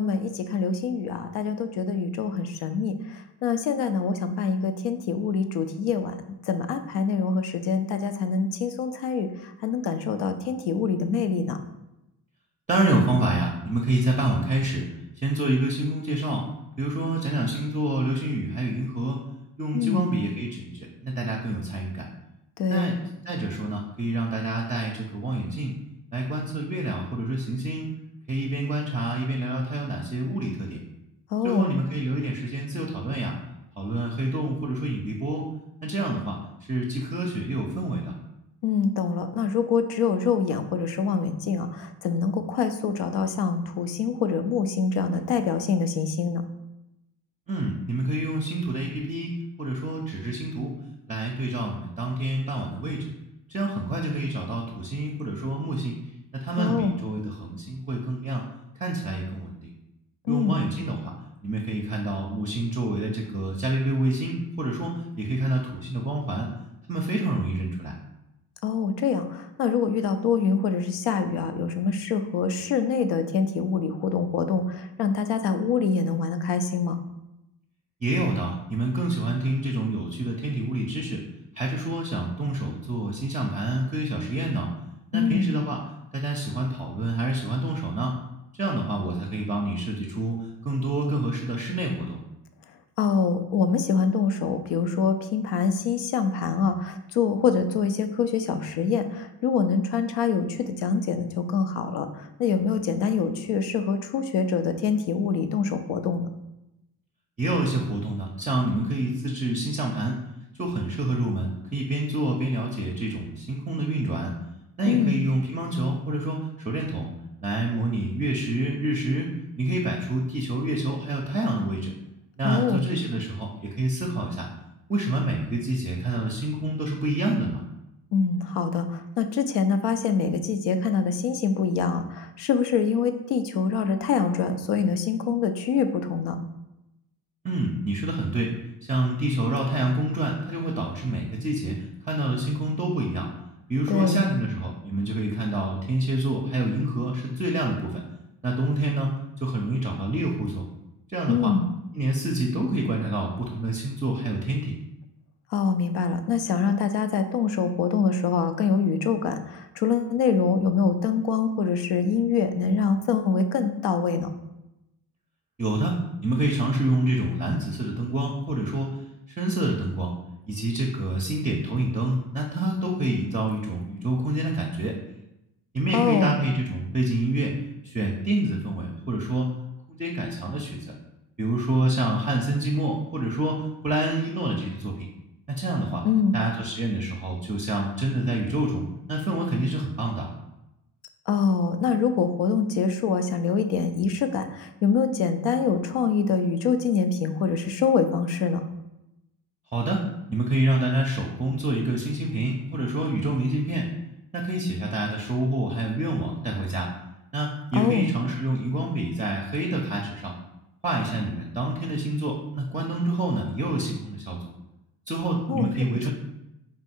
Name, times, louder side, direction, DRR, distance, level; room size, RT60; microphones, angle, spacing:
voice 1, 0.0-6.1 6.5-11.6 19.7-20.1 22.6-22.9 31.3-31.7 38.6-46.4 56.6-56.9 60.3-60.6 68.6-77.0 85.1-85.4 93.0-106.3 114.9-115.2 122.4-122.8 128.1-136.4 143.9-144.2 151.3-151.7 155.5-164.3 175.9-176.3 186.0-186.4 191.3-198.6 207.7-208.1 215.5-215.7, left 6 dB, 75° left, 8 dB, 0.5 m, -25 dB
voice 2, 12.7-14.9 15.2-16.4 16.8-19.2 19.6-22.1 22.7-23.0 23.3-25.7 26.1-27.9 28.3-30.8 31.4-33.4 33.8-35.4 35.8-36.4 36.7-38.1 47.5-49.3 49.6-50.8 51.1-53.1 53.5-56.0 56.4-58.5 58.8-59.7 60.3-61.1 61.4-66.5 66.9-68.0 78.0-81.2 81.6-84.7 85.1-85.8 86.1-88.1 88.6-92.2 107.4-110.2 110.6-114.3 114.8-116.4 116.6-117.1 117.4-119.3 119.6-121.9 122.4-124.5 124.9-127.6 137.4-138.5 138.9-141.8 142.0-143.3 143.7-148.0 148.4-149.1 149.4-150.6 151.1-151.5 151.9-154.8 165.6-166.0 166.2-168.9 169.4-170.1 170.5-175.0 175.7-177.6 177.8-179.5 179.9-180.9 181.4-185.1 185.5-186.0 186.3-190.3 199.7-200.0 200.3-203.9 204.3-206.9 207.3-210.3 210.8-214.4 215.1-216.1, right 1 dB, 20° right, 0 dB, 0.5 m, -27 dB
3.6 x 2.3 x 4.3 m, 0.89 s
cardioid pair, 70°, 42 cm